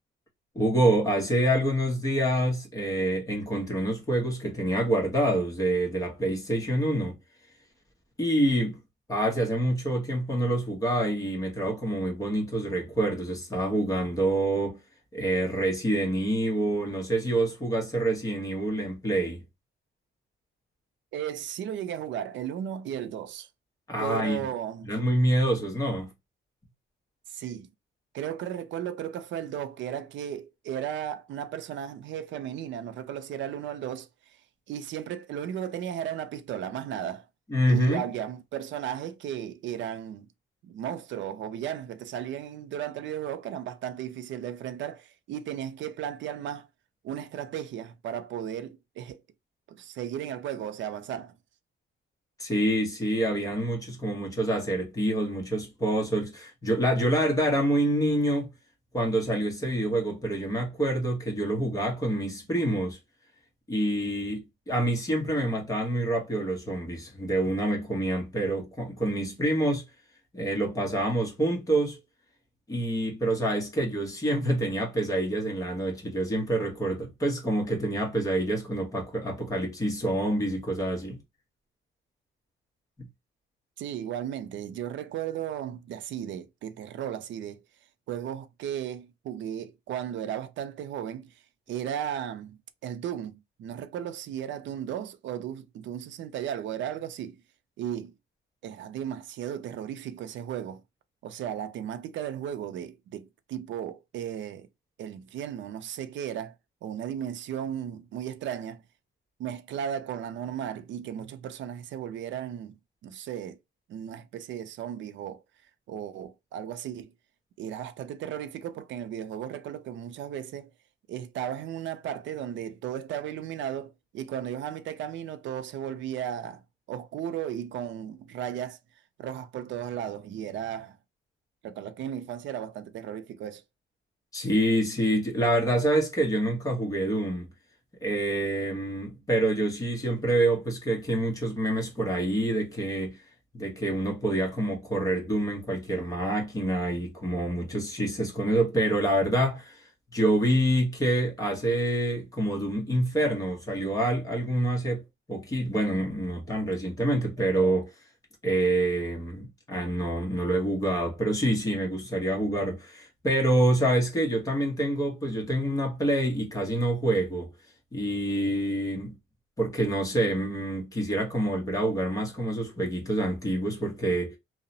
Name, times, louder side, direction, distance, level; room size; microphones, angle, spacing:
voice 1, 0.5-7.2 8.2-8.8 9.1-14.8 15.1-19.4 23.9-24.5 24.8-26.1 37.5-38.0 52.4-58.5 58.9-63.0 63.7-69.8 70.3-72.0 72.7-81.2 134.3-137.5 138.0-143.2 143.5-149.8 150.1-155.0 155.3-157.9 158.4-167.5 167.9-169.1 169.6-174.4, right 1 dB, 15° left, 0.8 m, -27 dB
voice 2, 21.1-23.5 24.0-25.0 27.3-27.7 28.1-34.4 34.7-37.3 37.7-40.3 40.6-46.7 47.0-49.2 49.7-51.4 83.8-87.6 88.1-91.4 91.7-97.4 97.8-98.1 98.6-100.8 101.2-104.7 105.0-106.5 106.8-108.8 109.4-113.6 113.9-115.4 115.9-117.1 117.6-120.7 121.1-126.6 126.9-128.8 129.2-131.0 131.6-133.6, right 10 dB, 65° right, 0.4 m, -35 dB
2.7 x 2.0 x 2.6 m
cardioid pair, 175°, 21 cm